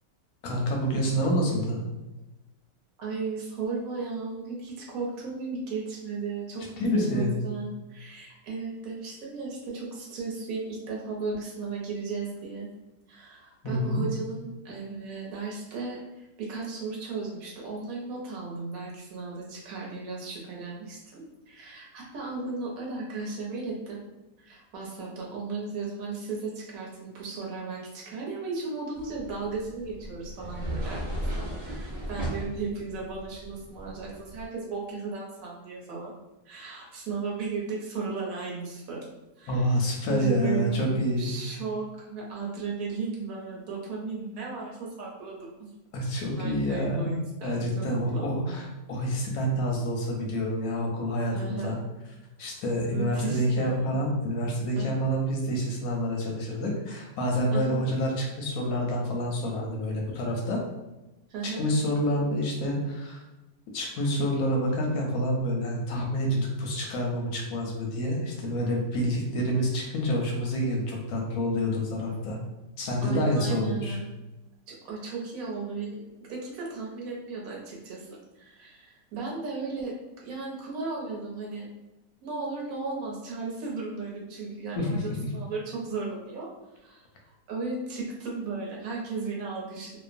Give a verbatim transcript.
Kanka bugün sınav nasıldı? Ay sorma ya. Bugün hiç korktuğum gibi geçmedi. Çok Ciddi kötüydü o misin? yüzden. Evet demiştim ya işte çok stresliyim. İlk defa böyle bir sınava gireceğiz diye. Hı Ben hı. hocanın eee, derste birkaç soru çözmüştü. Onları not aldım. Belki sınavda çıkar diye biraz şüphelenmiştim. Hatta aldığım notları da arkadaşlarıma ilettim. WhatsApp'tan onları izledim. Hani siz de çıkartın bu sorular belki çıkar diye ama hiç umudumuz yok. Dalgasını geçiyoruz falan dediler aramızda. Ben dedim hepinize bana şunu ısmarlayacaksınız. Herkes bol keseden sahniye falan. Sınava bir girdik sorular aynısı. Aa süper Hoca böyle ya, çok iyi. şok ve adrenalin böyle dopamin ne varsa sakladım. Ay, çok iyi Harikaydı o ya. yüzden. Güzel Gerçekten o, oldu. o, o hissi ben de az da olsa biliyorum ya okul Hı hayatımda. hı. İşte üniversitedeyken Müthişti. falan, Hı üniversitedeyken hı. falan biz de işte sınavlara çalışırdık. Bazen Hı böyle hı. hocalar çıkmış sorulardan falan sorardı böyle bu tarafta. Hı hı. Çıkmış sorularda işte çıkmış sorulara bakarken falan böyle hani tahmin ediyorduk bu çıkar mı bu çıkmaz mı diye. İşte böyle bildiklerimiz çıkınca hoşumuza gidiyordu. Çok tatlı oluyordu o tarafta. Sende de Aynen aynısı olmuş. aynen. Ç- Çok iyi oldu benim. Bir de kimse tahmin etmiyordu açıkçası. Ben de öyle yani kumar oynadım hani. Ne olur ne olmaz. Çaresiz durumdaydım çünkü. Yani hocanın sınavları çok zorlanıyor. Öyle çıktım böyle. Herkes beni alkışlıyor.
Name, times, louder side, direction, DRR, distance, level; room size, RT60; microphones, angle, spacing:
voice 1, 0.4-1.8 6.8-7.4 13.6-14.0 39.5-41.4 45.9-51.8 52.4-60.6 61.4-63.2 63.7-72.4 72.8-74.0 84.8-85.3, equal, 70° left, 0 dB, 0.9 m, -28 dB
voice 2, 3.0-6.6 6.9-12.7 13.1-24.0 24.4-36.1 36.4-39.0 39.4-39.8 40.1-45.5 46.4-48.6 51.3-51.7 52.9-54.0 54.8-54.9 57.5-57.8 61.3-61.6 73.0-74.1 74.7-78.1 78.3-80.0 80.2-81.7 82.2-86.5 86.7-87.0 87.5-90.0, right 4 dB, 60° right, -3 dB, 1.0 m, -35 dB
sound 1, 28.9-34.4, right 1 dB, 90° right, 0.4 m, -36 dB
2.9 x 2.1 x 2.5 m, 1.0 s
omnidirectional pair, 1.9 m